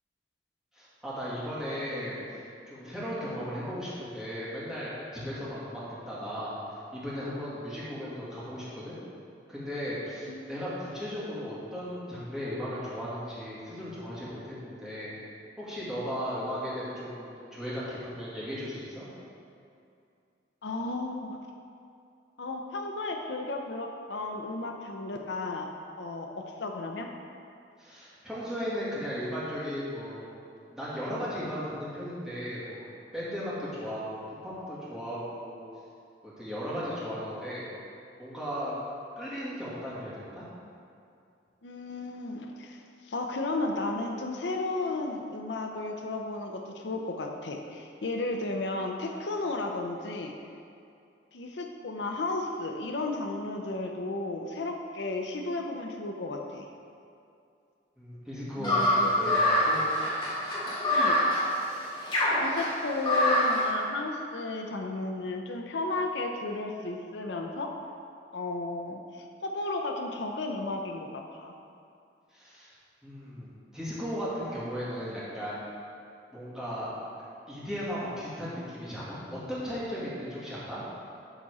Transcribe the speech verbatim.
아, 나 이번에 좀 새로운 경험을 해보고 싶은데 맨날 집에서만 음악 듣다가 이번에 한번 뮤직 공연도 가보고 싶거든? 근데 내가 구체적으로 어떤 장르의 음악을 좋아하는지 스스로 정하지 못했는데 혹시 너가 음악에 대해서 좀 조예가 깊으면 얘기해 줄 수 있어? 어, 어, 평소에 즐겨 들었던 음악 장르가 어, 없어, 그러면? 평소에는 그냥 일반적인 뭐 난 여러 가지 음악을 듣는 편인데 뭐 밴드 음악도 좋아하고 힙합도 좋아하고 뭐 되게 여러 가지 좋아하는데 뭔가 끌리는 게 없다 그래야 될까? 음, 어, 그러면 나는 좀 새로운 음악을 들어보는 것도 좋을 것 같아. 예를 들면, 테크노라든지, 디스코나 하우스, 이런 장르들도 새롭게 시도해보면 좋을 것 같아. 음, 디스코, 하우스 이런 것도 음, 디스코나 하우스 장르는 좀 편하게 들을 수 있으면서, 어, 호불호가 좀 적은 음악인 것 같아. 음, 디스코 같은 경우에는 약간 뭔가 이디엠하고 비슷한 느낌이지 않아? 어떤 차이점이 있는지 혹시 알아?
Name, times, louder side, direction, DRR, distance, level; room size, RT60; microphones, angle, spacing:
voice 1, 0.7-5.8 6.1-6.6 6.9-9.0 9.5-15.1 15.6-19.1 27.8-30.3 30.7-35.7 36.2-37.7 38.2-38.7 39.2-40.5 58.0-59.8 72.3-72.7 73.0-75.6 76.3-76.9 77.5-80.8, equal, 5° right, -10 dB, 2.1 m, -36 dB
voice 2, 20.6-21.4 22.4-25.7 26.0-27.1 41.6-50.3 51.3-56.7 58.6-59.1 60.9-61.3 62.4-67.7 68.3-71.5, left 2 dB, 75° left, 3 dB, 0.7 m, -34 dB
sound 1, 58.6-63.6, left 1 dB, 25° left, 2.2 m, -25 dB
12.0 x 4.1 x 4.9 m, 2.5 s
head